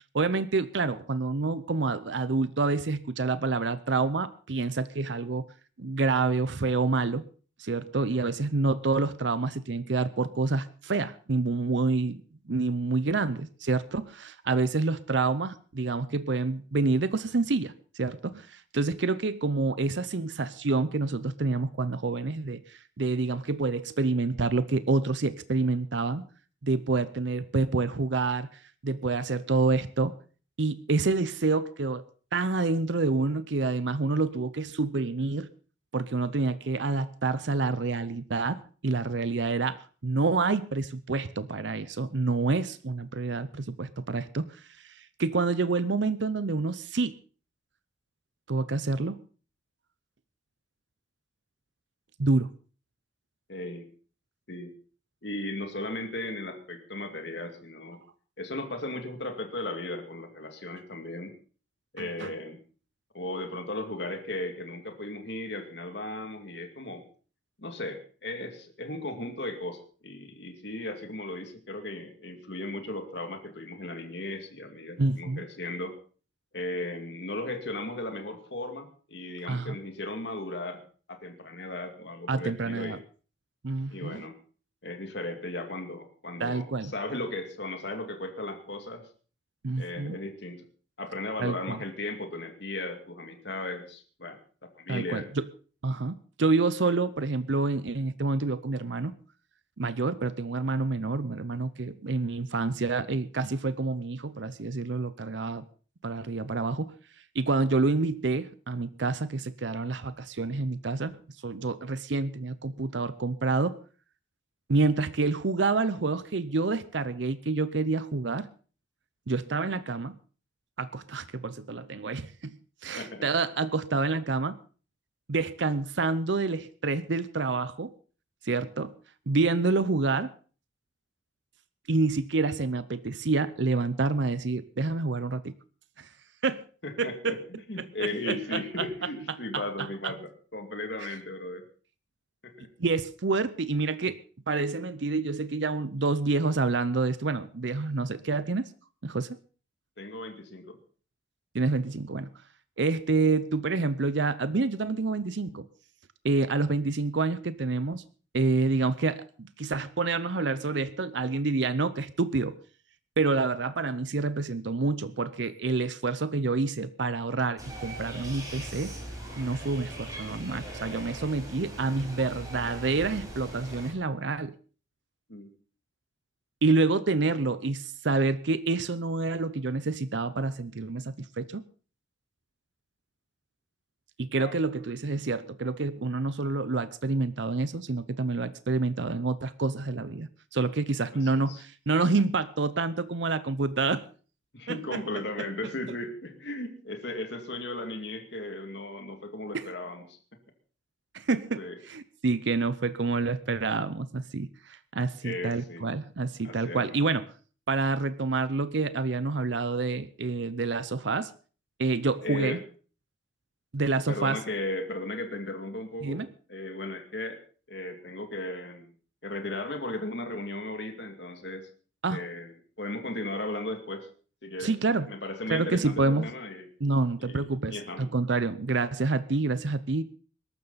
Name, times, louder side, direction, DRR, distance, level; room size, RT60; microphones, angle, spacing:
voice 1, 0.1-5.5 5.8-7.2 7.6-26.2 26.6-28.5 28.8-30.2 30.6-32.0 32.3-35.5 35.9-39.8 40.0-44.5 44.8-47.2 48.5-49.2 52.2-52.5 62.0-62.3 75.0-75.4 79.5-79.8 82.3-83.0 83.6-84.3 86.4-86.9 89.6-90.2 91.4-91.8 94.9-95.5 95.8-99.1 99.8-105.6 106.0-106.9 107.3-111.1 111.4-113.8 114.7-118.5 119.3-120.1 120.8-122.6 122.8-124.6 125.3-127.9 128.4-128.9 129.3-130.3 131.9-135.5 136.0-136.1 136.4-136.7 137.0-137.4 137.8-138.9 139.3-140.1 141.0-141.1 142.8-144.2 144.5-148.7 149.0-149.4 151.5-152.3 152.8-155.7 156.2-158.0 158.3-162.6 163.2-168.9 169.4-174.5 176.6-181.6 184.2-194.0 194.7-195.0 195.4-195.5 199.5-199.6 201.1-201.6 201.9-207.3 207.7-211.3 211.8-212.6 213.7-214.4 216.0-216.3 222.0-222.2 224.6-225.1 225.5-226.3 226.8-230.0, right 3 dB, 80° right, 15 dB, 0.7 m, -28 dB
voice 2, 53.5-53.9 54.5-54.7 55.2-58.0 58.4-61.3 61.9-62.6 63.1-67.0 67.6-75.9 76.5-80.8 81.1-83.0 83.9-84.3 84.8-89.1 89.8-90.7 91.0-94.4 94.7-95.2 123.0-123.2 136.8-141.6 142.4-142.7 150.0-150.8 175.3-175.5 184.3-184.6 191.1-191.6 194.5-200.2 201.6-201.7 205.2-205.9 206.4-207.1 212.2-212.6 214.1-216.2 216.5-217.4 217.7-218.9 219.2-221.7 222.1-224.1 224.4-224.7 225.1-226.7 227.2-228.0, left 2 dB, 70° left, 6 dB, 2.4 m, -36 dB
sound 1, 167.6-173.9, right 1 dB, 20° right, 5.2 m, -40 dB
21.0 x 12.5 x 4.1 m, 0.39 s
head